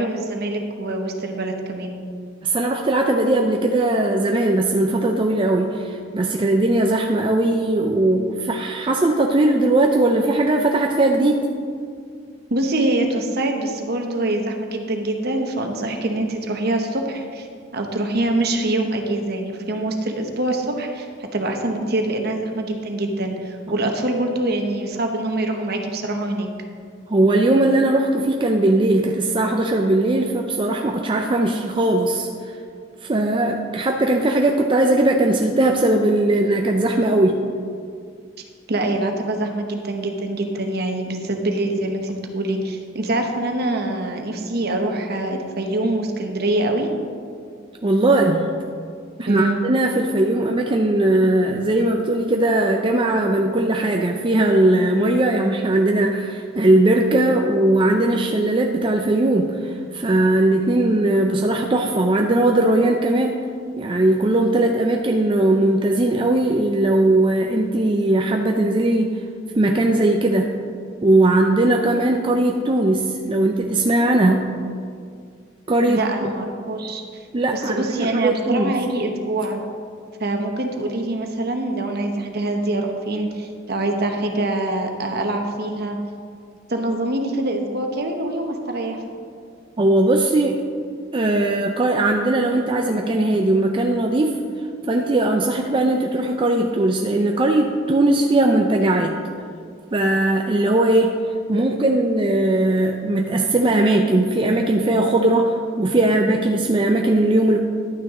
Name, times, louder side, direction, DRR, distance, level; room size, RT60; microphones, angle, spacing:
voice 1, 0.0-2.0 12.5-17.5 17.7-21.1 21.3-26.5 38.7-46.9 49.3-49.6 75.9-77.2 77.5-79.6 80.2-86.0 86.7-89.0, right 2 dB, 55° right, 3 dB, 1.1 m, -24 dB
voice 2, 2.4-11.5 27.1-32.3 33.0-37.4 47.8-48.5 49.3-63.4 63.8-69.2 69.6-70.5 71.0-74.5 75.7-76.3 77.3-78.7 89.8-90.6 91.1-94.4 94.9-99.2 99.9-101.2 101.5-107.6, right 2 dB, 25° right, 2 dB, 0.5 m, -19 dB
11.5 x 9.0 x 3.8 m, 2.2 s
head